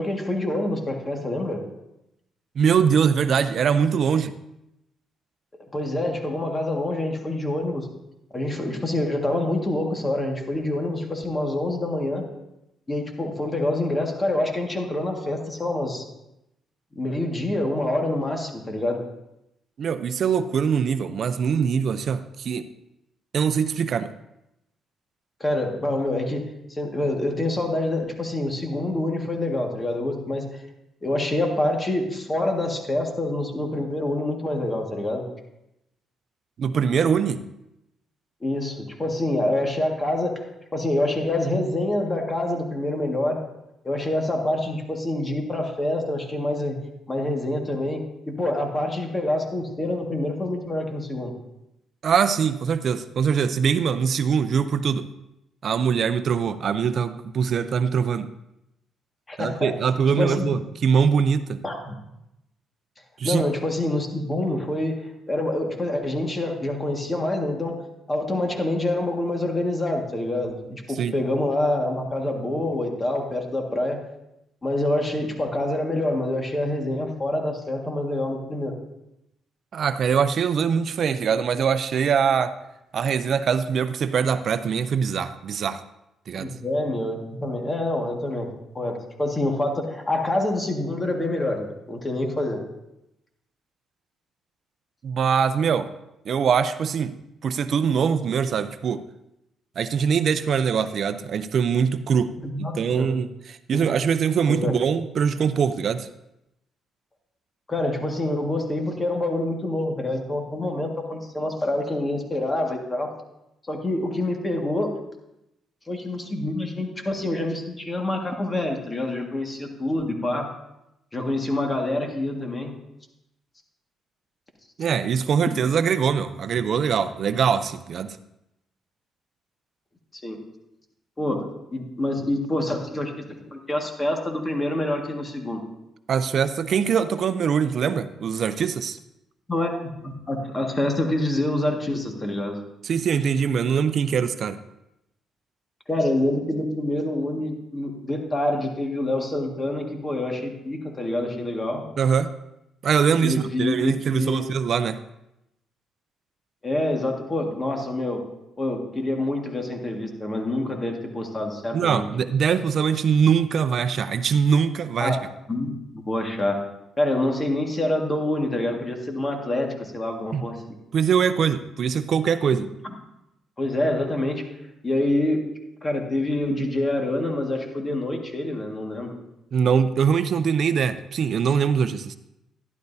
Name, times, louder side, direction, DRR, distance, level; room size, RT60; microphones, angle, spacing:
voice 1, 0.0-1.6 5.7-7.9 8.3-12.2 12.9-16.0 17.0-19.0 25.4-30.6 31.0-35.3 38.4-40.4 40.7-43.4 43.8-46.8 47.1-51.3 59.3-59.7 60.1-60.6 61.6-61.9 63.2-67.8 68.1-74.0 74.6-78.7 86.4-88.5 88.8-92.6 102.4-103.1 103.7-103.8 104.5-104.7 107.7-113.1 113.7-114.9 115.9-120.5 121.1-122.7 130.2-130.4 131.2-135.6 139.5-142.6 145.9-151.9 153.2-154.4 156.6-158.2 158.6-162.0 165.0-165.2 165.5-166.6 167.0-170.6 172.8-172.9 173.6-174.4 174.8-175.4 175.8-179.2, left 1 dB, 20° left, 2 dB, 1.8 m, -26 dB
voice 2, 2.6-4.3 19.8-22.7 23.3-24.1 36.6-37.5 52.0-55.1 55.6-58.3 59.4-61.6 63.2-63.4 71.0-71.1 79.7-82.5 82.9-85.8 86.3-86.5 95.0-95.9 96.3-97.1 97.4-99.0 99.8-106.1 124.8-128.2 136.1-139.0 142.8-144.6 152.0-152.3 152.8-155.0 161.7-165.2 170.3-170.4 170.9-172.7 179.5-182.2, right 7 dB, 60° right, 12 dB, 0.5 m, -22 dB
12.0 x 11.5 x 2.7 m, 0.87 s
cardioid pair, 90°, 0 cm